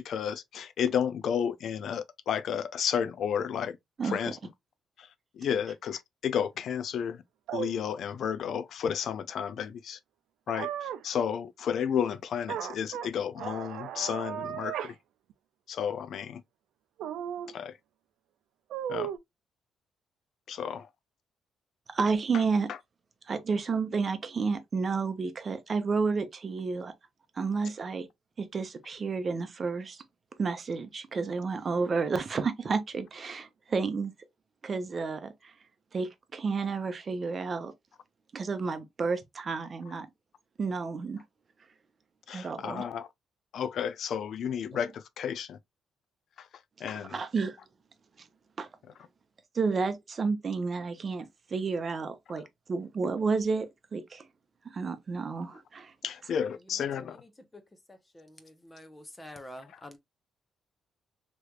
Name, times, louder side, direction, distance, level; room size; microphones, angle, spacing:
voice 1, 0.0-3.8 4.0-4.4 5.0-5.1 5.3-7.2 7.5-10.0 10.5-15.0 15.7-16.4 17.5-17.7 18.9-19.1 20.5-20.9 22.7-22.8 42.3-43.1 43.5-45.6 46.4-46.5 46.8-47.2 56.0-57.2, left 8 dB, 65° left, 0.4 m, -32 dB
voice 2, 4.0-4.3 21.9-22.7 23.3-26.9 27.4-28.1 28.4-30.0 30.4-34.1 34.6-35.5 35.9-37.7 38.3-40.1 40.6-41.2 42.3-42.8 47.1-47.6 48.6-48.7 49.5-54.3 54.6-55.9, right 4 dB, 40° right, 0.7 m, -31 dB
sound 1, 7.5-7.7 10.5-11.0 12.5-13.1 13.4-14.9 15.3-15.4 17.0-17.5 18.7-19.2, right 10 dB, 85° right, 0.3 m, -35 dB
voice 3, 56.7-60.0, left 1 dB, 20° left, 0.8 m, -49 dB
3.2 x 3.0 x 2.3 m
cardioid pair, 90°, 0 cm